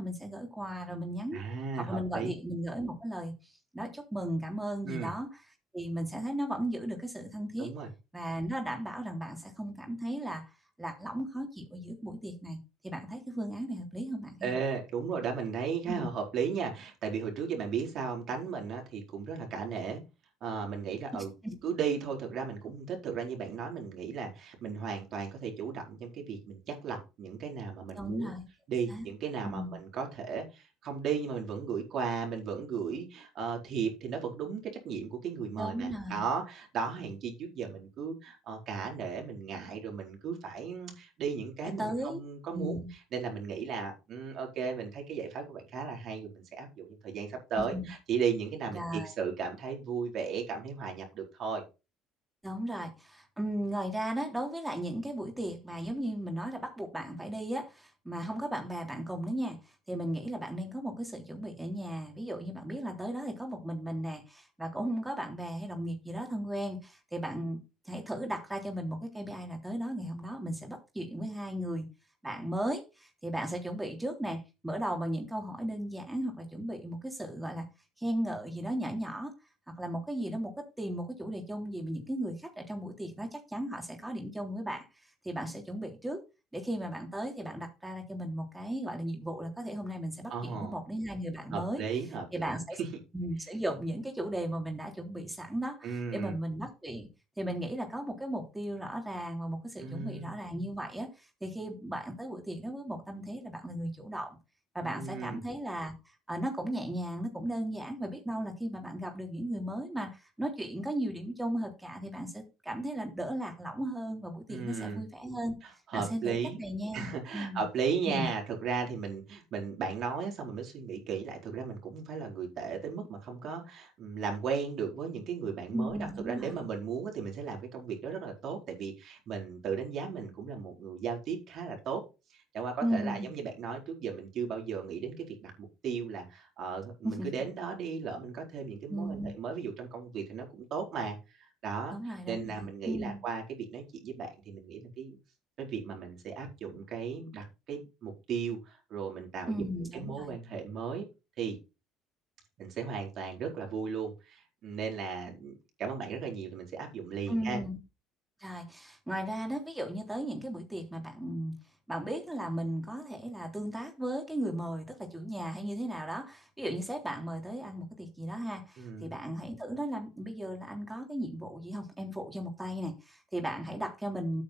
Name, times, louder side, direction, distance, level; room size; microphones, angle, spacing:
voice 1, 0.0-1.4 1.9-3.3 3.7-5.3 5.7-7.7 8.1-10.5 10.8-12.6 12.8-14.5 15.9-16.1 21.4-21.5 27.9-28.4 28.9-29.1 29.4-29.7 35.6-36.3 41.6-42.2 42.5-42.9 47.6-47.9 48.7-49.1 52.4-59.6 59.9-67.6 67.9-71.9 72.2-77.6 78.0-79.3 79.8-84.9 85.2-86.2 86.5-91.8 92.3-92.8 93.1-97.1 97.4-101.1 101.4-104.4 104.8-105.9 106.3-115.5 115.9-117.6 118.1-118.3 125.7-126.6 132.8-133.3 137.0-137.3 138.9-139.4 141.9-143.2 149.5-150.3 157.3-157.8 158.4-161.5 161.9-174.4, right 1 dB, 10° right, 3.3 m, -36 dB
voice 2, 1.3-2.4 4.8-5.1 7.6-7.9 14.4-20.0 20.4-21.3 21.6-28.3 28.7-42.8 43.1-51.6 90.3-90.8 91.5-92.9 95.8-96.4 99.8-100.3 104.8-105.4 114.5-115.0 115.6-116.6 116.9-132.0 132.3-142.0 142.3-145.2 145.6-149.6 149.9-151.0 151.4-151.6 152.6-155.5 155.8-157.6 168.8-169.1, right 6 dB, 55° right, 4.1 m, -36 dB
8.8 x 5.2 x 5.8 m
supercardioid pair, 100°, 0 cm